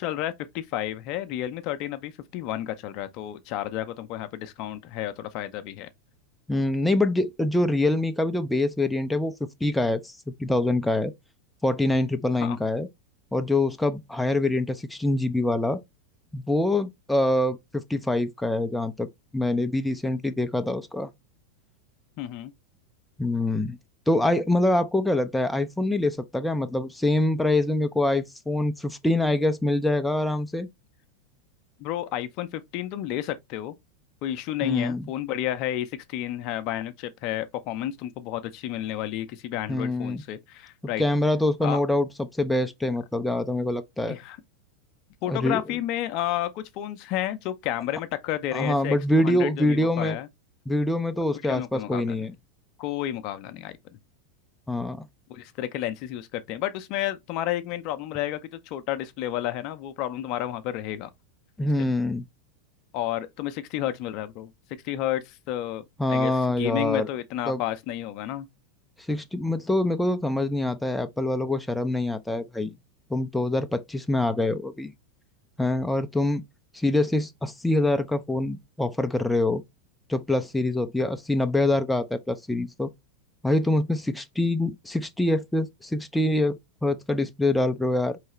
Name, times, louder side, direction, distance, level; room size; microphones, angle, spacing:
voice 1, 0.0-5.9 12.4-12.6 22.2-22.5 31.8-33.7 34.2-41.0 41.6-41.8 44.1-44.4 45.2-50.3 51.3-52.2 52.8-53.8 55.3-61.1 61.8-61.9 62.9-64.5 64.8-65.8 66.1-68.5, left 12 dB, 50° left, 0.6 m, -31 dB
voice 2, 6.5-11.1 11.6-12.9 13.3-15.8 16.3-21.1 23.2-23.8 24.1-30.7 34.6-35.1 39.7-40.2 41.0-44.2 45.3-45.6 48.5-50.2 50.7-52.3 54.7-55.1 61.6-62.2 66.0-67.1 67.5-67.6 69.1-72.7 73.1-74.9 75.6-76.4 76.7-79.6 80.1-82.9 83.4-88.2, left 1 dB, 5° left, 0.5 m, -25 dB
4.6 x 3.2 x 3.0 m
figure-of-eight pair, 90°, 0 cm